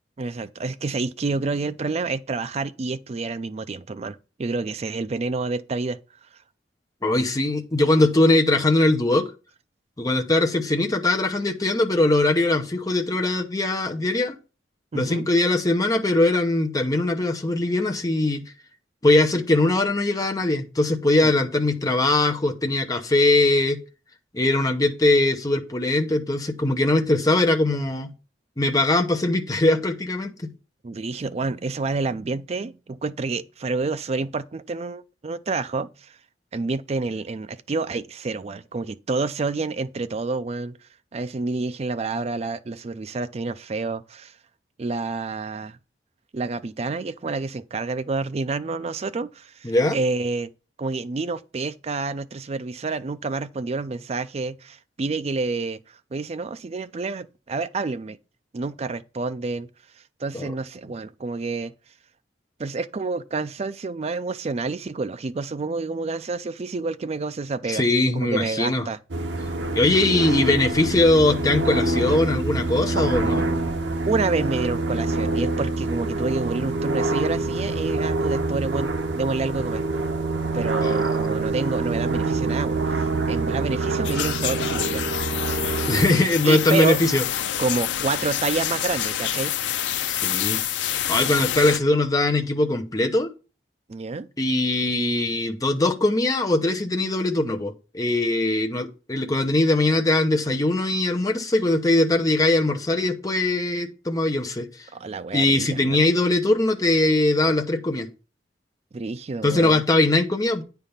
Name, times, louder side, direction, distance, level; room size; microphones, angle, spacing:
voice 1, 0.2-6.0 14.9-15.3 21.2-21.4 30.8-36.1 36.5-40.8 41.1-44.3 44.8-45.8 46.3-50.5 50.8-55.8 56.1-58.2 58.5-59.7 60.2-61.7 62.6-67.8 68.1-69.0 74.1-79.8 80.5-85.0 86.4-87.0 87.6-89.5 93.9-94.3 104.9-106.1 108.9-109.8, right 3 dB, 35° right, 0.4 m, -28 dB
voice 2, 7.0-9.3 10.0-14.4 14.9-18.4 19.0-23.8 24.3-28.1 28.6-30.5 49.6-50.0 60.3-60.5 67.7-68.8 69.7-73.5 80.8-81.3 85.9-87.2 90.1-90.6 91.1-93.3 94.4-104.7 105.3-108.1 109.4-110.6, left 2 dB, 20° left, 0.8 m, -21 dB
sound 1, 69.1-86.1, right 2 dB, 80° right, 0.8 m, -26 dB
sound 2, 84.0-91.8, left 10 dB, 85° left, 0.5 m, -27 dB
9.1 x 3.5 x 5.6 m
head